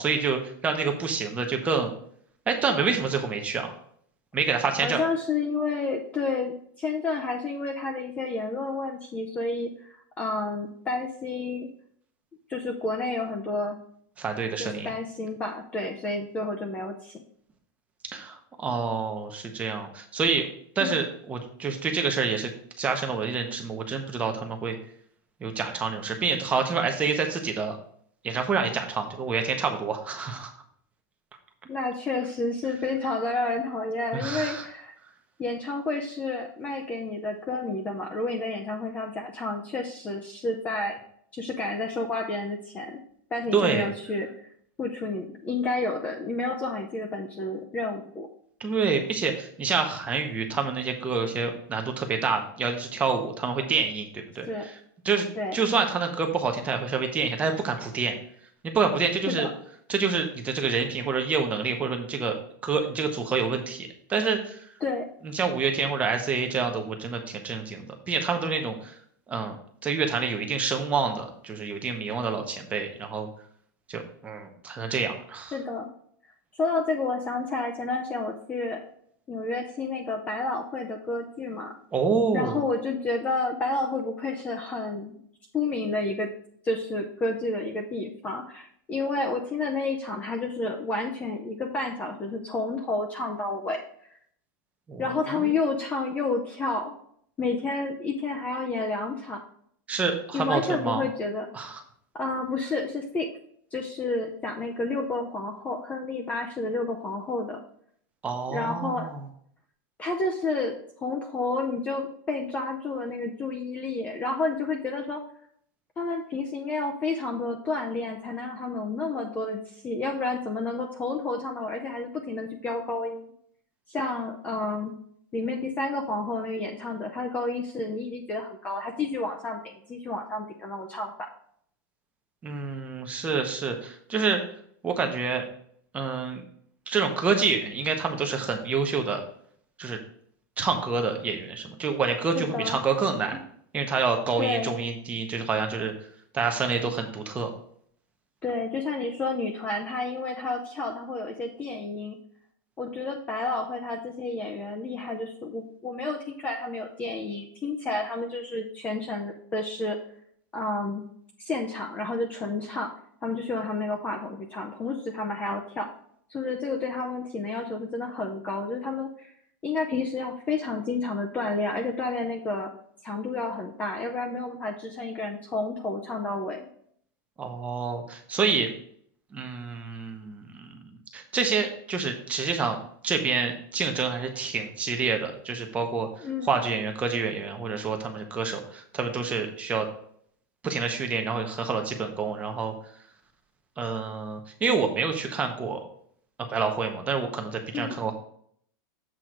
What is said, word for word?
所以就让那个不行的就更，哎，段北为什么最后没去啊？没给他发签证？好像是因为对签证，还是因为他的一些言论问题，所以嗯、呃，担心就是国内有很多反对的声音，担心吧，对，所以最后就没有请。哦，是这样，所以，但是我就是对这个事儿也是加深了我的认知嘛，我真不知道他们会有假唱这种事，并且好像听说 S A 在自己的演唱会上也假唱，就跟五月天差不多。那确实是非常的让人讨厌，因为演唱会是卖给你的歌迷的嘛，如果你在演唱会上假唱，确实是在就是感觉在收刮别人的钱，但是你没有去付出你应该有的，你没有做好你自己的本职任务。对，并且你像韩语，他们那些歌有些难度特别大，要是跳舞他们会电音，对不对？对。就是就算他的歌不好听，他也会稍微电一下，但是不敢不电。你不敢不电，这就是这就是你的这个人品或者业务能力，或者说你这个歌你这个组合有问题。但是，对，你像五月天或者 S A 这样的，我真的挺震惊的，并且他们都是那种嗯，在乐坛里有一定声望的，就是有一定名望的老前辈，然后就嗯还能这样。是的。说到这个，我想起来前段时间我去纽约听那个百老汇的歌剧嘛，哦，然后我就觉得百老汇不愧是很出名的一个就是歌剧的一个地方，因为我听的那一场，它就是完全一个半小时是从头唱到尾，然后他们又唱又跳，每天一天还要演两场，是汉茂村吗？你完全不会觉得啊、呃，不是，是 Six。就是讲那个六个皇后，亨利八世的六个皇后的，哦，然后他就是从头你就被抓住了那个注意力，然后你就会觉得说，他们平时应该要非常多的锻炼，才能让他们有那么多的气，要不然怎么能够从头唱到尾，而且还是不停的去飙高音。像嗯里面第三个皇后那个演唱者，他的高音是你已经觉得很高，他继续往上顶，继续往上顶的那种唱法。嗯，是是，就是我感觉，嗯，这种歌剧演员应该他们都是很优秀的，就是唱歌的演员，是吗？就我感觉歌剧会比唱歌更难，因为它要高音、中音、低，就是好像就是大家分类都很独特。对，就像你说女团，她因为她要跳，她会有一些电音。我觉得百老汇她这些演员厉害，就是我我没有听出来他们有电音，听起来他们就是全程的是，嗯。现场，然后就纯唱，他们就是用他们那个话筒去唱，同时他们还要跳，是不是这个对他们体能要求是真的很高？就是他们应该平时要非常经常的锻炼，而且锻炼那个强度要很大，要不然没有办法支撑一个人从头唱到尾。哦，所以，嗯，这些就是实际上这边竞争还是挺激烈的，就是包括话剧演员、歌剧演员，或者说他们是歌手，他们都是需要不停的训练，然后有很好的基本功，然后，嗯、呃，因为我没有去看过呃百老汇嘛，但是我可能在 B 站上看过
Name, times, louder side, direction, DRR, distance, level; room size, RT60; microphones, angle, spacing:
voice 1, 0.0-1.9 2.5-3.7 4.3-5.0 14.2-14.9 18.1-20.5 20.8-22.5 22.8-24.8 25.4-27.8 28.2-30.5 34.1-34.7 43.5-43.9 48.6-54.8 55.0-55.3 55.5-58.1 58.6-59.5 59.9-62.4 62.6-64.6 65.2-69.0 69.3-69.6 69.8-73.3 73.9-75.5 81.9-82.6 94.9-95.0 95.3-95.5 99.9-101.0 101.5-101.8 108.2-109.2 132.4-134.4 134.8-135.4 135.9-136.4 136.9-139.2 139.8-140.0 140.6-143.4 143.7-145.9 146.3-147.5 177.4-178.7 179.3-180.8 181.1-182.8 183.0-189.9 190.6-192.7 193.8-195.8 196.5-198.1, right 5 dB, 10° right, 4 dB, 0.8 m, -27 dB
voice 2, 4.8-11.7 12.5-13.8 14.6-17.2 20.8-21.0 31.7-34.9 35.4-41.0 41.3-43.0 43.3-44.3 44.8-48.3 54.5-54.7 55.4-55.6 59.3-59.5 64.8-65.1 75.5-75.9 76.6-78.8 79.3-81.7 82.3-85.2 85.5-86.3 86.6-93.8 95.0-96.9 97.4-99.4 100.3-101.5 102.1-103.3 103.7-107.6 108.5-109.1 110.0-110.7 111.0-115.2 116.0-123.3 123.9-124.9 125.3-131.3 142.3-142.8 144.4-144.7 148.4-152.2 152.8-160.0 160.5-161.1 161.4-162.9 163.2-165.9 166.3-169.3 169.6-172.7 173.0-176.7 186.2-186.6 197.7-198.0, left 3 dB, 15° left, 2 dB, 0.6 m, -30 dB
7.6 x 3.8 x 6.0 m, 0.62 s
supercardioid pair, 170°, 11 cm